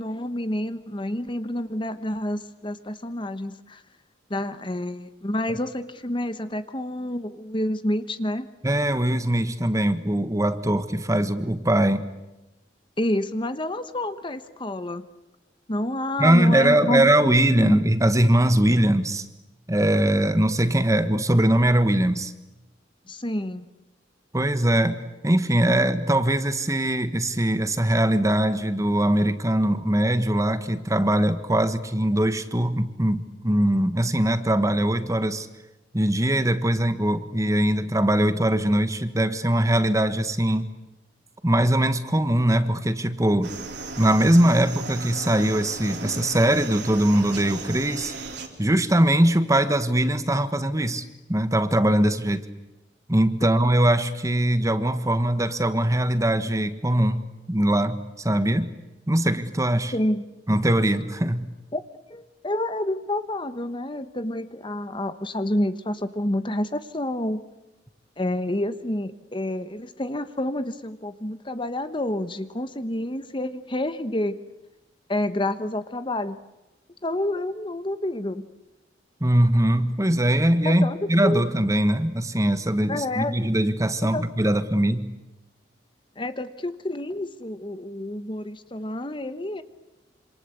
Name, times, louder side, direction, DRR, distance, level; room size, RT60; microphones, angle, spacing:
voice 1, 0.0-3.8 4.3-8.5 13.0-15.0 15.7-17.8 23.1-23.7 59.9-60.2 61.7-61.8 62.1-67.4 68.2-74.4 75.1-76.4 77.0-78.4 80.6-81.5 82.9-83.3 84.1-84.6 86.2-89.6, left 1 dB, 25° left, 11 dB, 1.1 m, -28 dB
voice 2, 8.6-12.1 16.2-19.2 19.7-22.3 24.3-35.5 35.9-40.7 41.4-43.5 44.0-48.1 48.6-52.5 53.1-58.7 59.1-59.9 60.5-61.5 79.2-85.1, right 1 dB, 15° right, 11 dB, 1.3 m, -21 dB
sound 1, 43.4-48.5, right 4 dB, 60° right, 3.6 m, -36 dB
26.5 x 26.5 x 8.4 m, 1.0 s
head